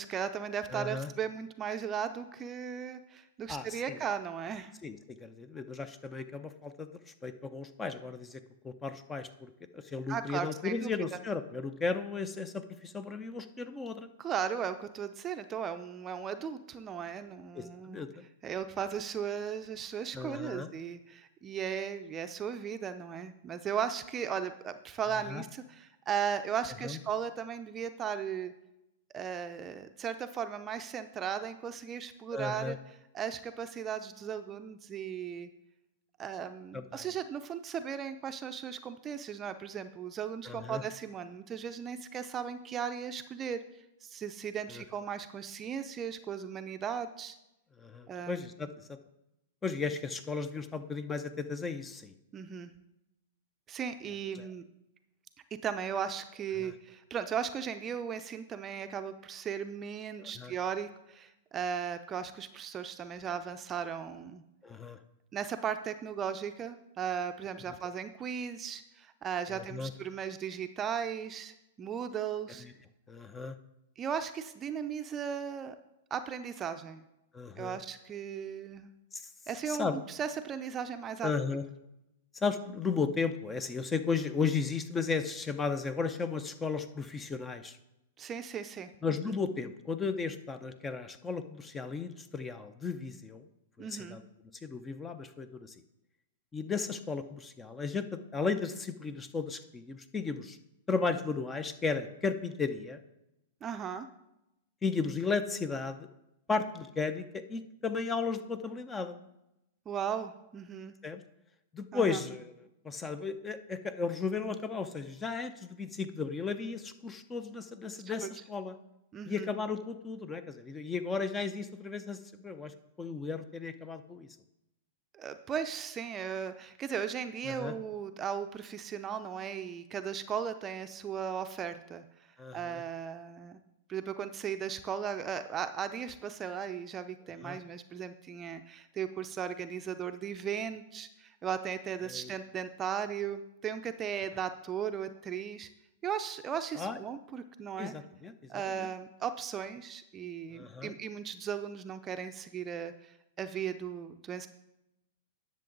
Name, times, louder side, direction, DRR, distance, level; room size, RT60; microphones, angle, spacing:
voice 1, 0.0-4.7 10.1-10.9 14.2-18.0 18.4-28.5 29.1-32.8 33.1-35.5 36.2-43.6 44.0-47.4 48.1-48.7 52.3-52.7 53.7-54.6 55.6-64.4 65.3-72.6 74.0-75.8 76.1-77.1 77.6-78.9 79.5-81.3 88.2-89.3 93.8-94.2 103.6-104.1 109.9-110.9 111.9-112.2 118.0-118.3 119.1-119.5 125.1-132.0 132.5-133.6 133.9-145.7 146.0-147.9 148.5-154.5, right 8 dB, 25° right, 9 dB, 0.6 m, -37 dB
voice 2, 0.7-1.1 3.5-4.0 4.8-14.1 17.5-18.1 20.1-20.7 25.3-25.4 26.8-27.0 32.3-32.8 36.7-37.1 40.4-40.8 44.7-44.8 47.8-49.0 49.6-52.1 54.4-54.5 56.6-56.7 60.2-60.5 64.6-65.0 69.5-69.9 72.6-72.7 73.1-73.6 77.3-77.8 79.1-79.3 79.7-80.0 81.2-81.6 82.3-87.8 89.0-93.5 93.8-94.2 94.6-95.7 96.5-100.6 100.9-103.0 104.8-106.1 106.5-109.2 111.0-111.2 111.7-112.5 112.8-118.8 119.3-124.3 127.5-127.7 132.4-132.8 137.4-137.6 142.1-142.3 146.8-147.0 147.8-148.9 150.5-150.9, left 4 dB, 15° left, 10 dB, 0.7 m, -35 dB
10.5 x 6.8 x 3.9 m, 0.89 s
hypercardioid pair, 125°, 0 cm